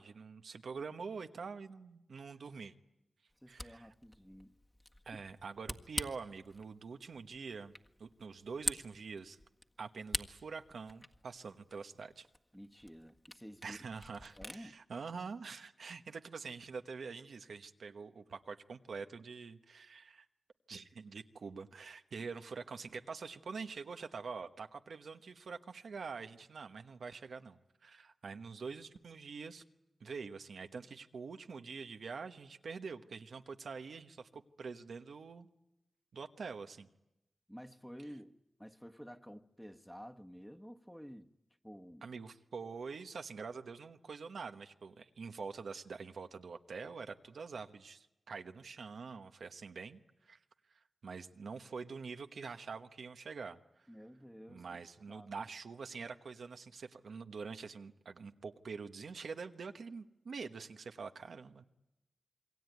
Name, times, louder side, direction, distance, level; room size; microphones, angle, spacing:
voice 1, 0.0-2.7 3.5-3.9 5.0-7.7 8.0-9.4 9.8-12.3 13.6-20.3 20.7-29.6 30.0-35.5 36.1-36.9 42.0-50.4 50.7-53.9 54.5-61.7, right 5 dB, 85° right, 1.2 m, -46 dB
Camera, 3.3-14.6, left 1 dB, 20° left, 1.7 m, -46 dB
voice 2, 3.4-4.5 5.1-5.2 12.5-13.8 14.4-14.8 37.5-41.3 41.6-42.1 53.9-54.6 55.1-55.3, equal, 5° left, 1.5 m, -51 dB
27.5 x 22.5 x 9.4 m
cardioid pair, 45°, 0 cm